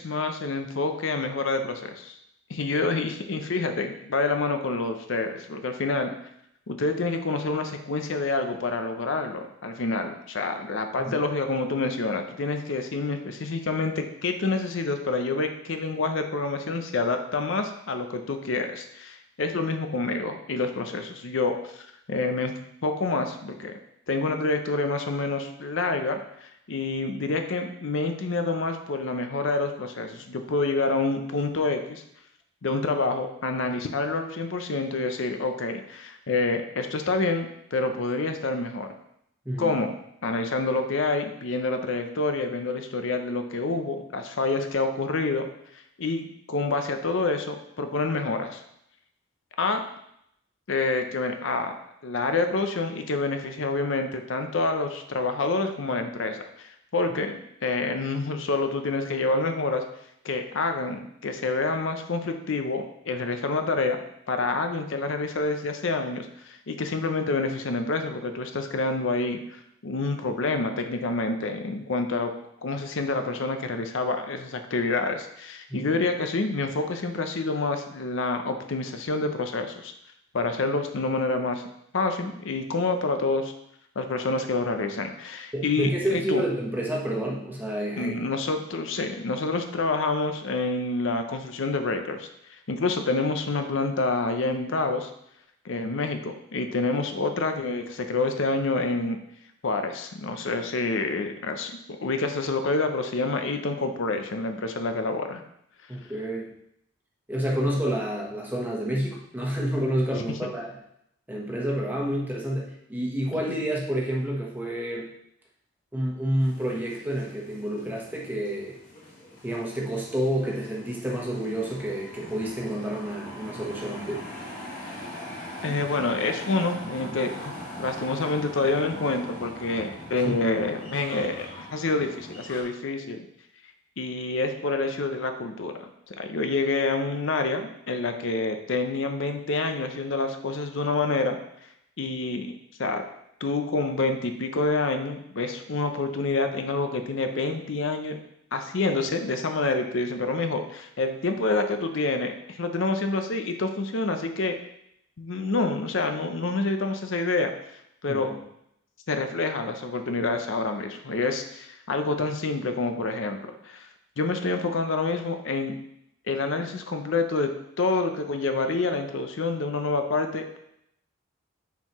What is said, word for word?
más el enfoque a mejora de procesos. Y yo, y, y fíjate, va de la mano con lo de ustedes, porque al final ustedes tienen que conocer una secuencia de algo para lograrlo. Al final, o sea, la parte lógica como tú mencionas, tú tienes que decirme específicamente qué tú necesitas para yo ver qué lenguaje de programación se adapta más a lo que tú quieres. Es lo mismo conmigo y los procesos. Yo eh, me enfoco más porque tengo una trayectoria más o menos larga y diría que me he inclinado más por la mejora de los procesos. Yo puedo llegar a un punto X de un trabajo, analizarlo al cien por ciento y decir, ok, eh, esto está bien, pero podría estar mejor. Uh-huh. ¿Cómo? Analizando lo que hay, viendo la trayectoria, viendo la historial de lo que hubo, las fallas que ha ocurrido y con base a todo eso, proponer mejoras a, eh, que, a la área de producción y que beneficie obviamente tanto a los trabajadores como a la empresa. Porque eh, no solo tú tienes que llevar mejoras que hagan que se vea más conflictivo el realizar una tarea para alguien que la realiza desde hace años y que simplemente beneficia a la empresa, porque tú estás creando ahí un problema técnicamente en cuanto a cómo se siente la persona que realizaba esas actividades. Y yo diría que sí, mi enfoque siempre ha sido más la optimización de procesos para hacerlos de una manera más fácil y cómoda para todas las personas que lo realizan. Y, ¿qué servicio de tu empresa, perdón? O sea, eh... nosotros, sí, nosotros trabajamos en la construcción de breakers. Incluso tenemos una planta allá en Prados, en México, y tenemos otra que se creó este año en Juárez. No sé si es, ubicas esa localidad, pero se llama Eaton Corporation, la empresa en la que labora. Ok. O sea, conozco la, las zonas de México, no, no conozco a lo la, la empresa, pero ah, muy interesante. ¿Y, y cuál dirías, por ejemplo, que fue un, un proyecto en el que te involucraste que, digamos, te costó o que te sentiste más orgulloso que, que pudiste encontrar una, una solución? Eh, bueno, es uno en el que lastimosamente todavía me encuentro porque eh, eh, ha sido difícil, ha sido difícil y es por el hecho de la cultura. O sea, yo llegué a un área en la que tenían veinte años haciendo las cosas de una manera y, o sea, tú con veinte y pico de años ves una oportunidad en algo que tiene veinte años haciéndose de esa manera y te dicen, pero mijo, el tiempo de edad que tú tienes lo tenemos haciendo así y todo funciona, así que no, o sea, no, no necesitamos esa idea, pero se reflejan las oportunidades ahora mismo y es algo tan simple como, por ejemplo, yo me estoy enfocando ahora mismo en el análisis completo de todo lo que conllevaría la introducción de una nueva parte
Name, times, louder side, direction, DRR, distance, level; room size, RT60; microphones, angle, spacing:
voice 1, 0.0-2.2 2.5-6.1 6.7-22.5 22.8-23.8 24.1-32.0 32.6-38.9 39.6-39.9 40.2-45.5 45.7-48.6 49.6-49.8 50.7-51.8 52.0-59.8 60.2-64.0 64.3-72.3 72.6-79.9 80.3-81.6 81.9-83.5 84.0-86.4 88.0-92.3 92.7-95.1 95.6-99.2 99.6-101.7 102.0-105.4 110.2-110.5 125.6-133.3 134.0-135.7 136.1-141.4 142.0-142.5 142.8-143.0 143.4-148.2 148.5-154.6 155.2-157.5 158.0-158.3 159.1-163.4 163.6-163.9 164.2-165.8 166.3-167.5 167.8-170.6, left 3 dB, 65° left, 6 dB, 0.6 m, -27 dB
voice 2, 39.4-39.8 75.7-75.9 85.5-88.2 105.9-106.5 107.3-110.8 111.3-115.1 115.9-118.8 119.4-124.3 130.2-130.3 158.1-158.4, right 1 dB, 10° right, -2 dB, 1.1 m, -29 dB
sound 1, 116.4-132.6, left 1 dB, 45° left, 2.1 m, -41 dB
9.3 x 4.5 x 3.0 m, 0.75 s
head